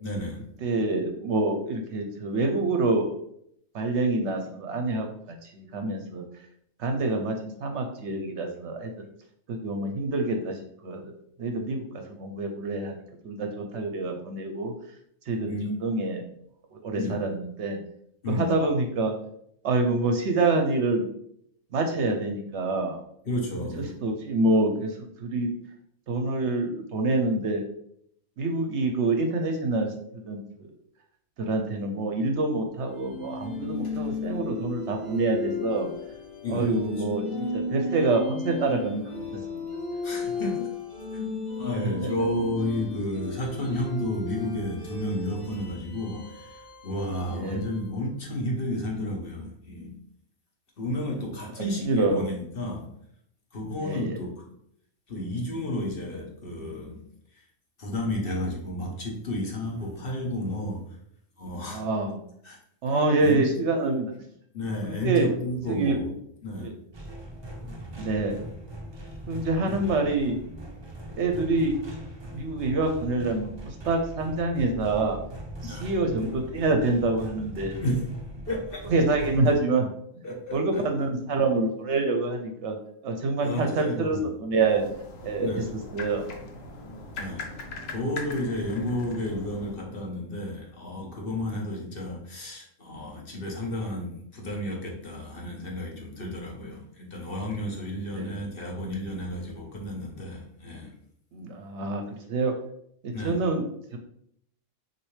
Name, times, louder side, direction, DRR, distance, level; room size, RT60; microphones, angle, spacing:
voice 1, 0.0-0.5 15.5-15.7 17.0-17.2 18.2-18.5 23.2-23.9 36.4-36.6 40.0-40.8 41.1-50.0 50.8-52.9 53.5-54.5 55.1-57.0 57.3-57.4 57.8-61.0 61.4-61.9 62.4-62.6 62.9-63.4 64.5-66.0 66.4-66.8 75.6-75.9 77.8-78.2 78.5-78.8 80.2-80.8 83.4-84.5 85.4-85.7 87.1-87.5 87.9-100.9 103.1-103.4, left 1 dB, 45° left, -1 dB, 1.0 m, -32 dB
voice 2, 0.6-3.1 3.7-6.2 6.8-8.9 9.5-11.1 11.4-13.0 13.2-14.7 15.3-16.3 16.7-17.8 18.3-19.1 19.6-21.1 21.7-23.0 23.7-25.5 26.1-27.6 28.4-30.4 31.4-35.9 36.5-39.4 41.7-42.1 47.3-47.6 51.8-52.2 53.8-54.1 61.7-62.2 62.8-64.1 65.0-65.3 65.7-66.0 66.6-66.7 68.0-68.3 69.3-70.4 71.2-71.8 72.3-75.2 75.6-77.7 78.9-79.9 80.5-82.8 83.0-84.8 85.2-85.6 85.9-86.3 91.5-91.6 98.1-98.3 101.3-102.5 103.0-103.6 103.9-104.0, right 2 dB, 65° right, 4 dB, 0.8 m, -26 dB
sound 1, 32.9-48.0, left 3 dB, 20° left, 1.8 m, -35 dB
sound 2, 66.9-79.6, right 1 dB, 45° right, 0.3 m, -40 dB
sound 3, 84.6-89.7, left 3 dB, 70° left, 1.1 m, -40 dB
6.1 x 2.7 x 3.2 m, 0.71 s
omnidirectional pair, 1.4 m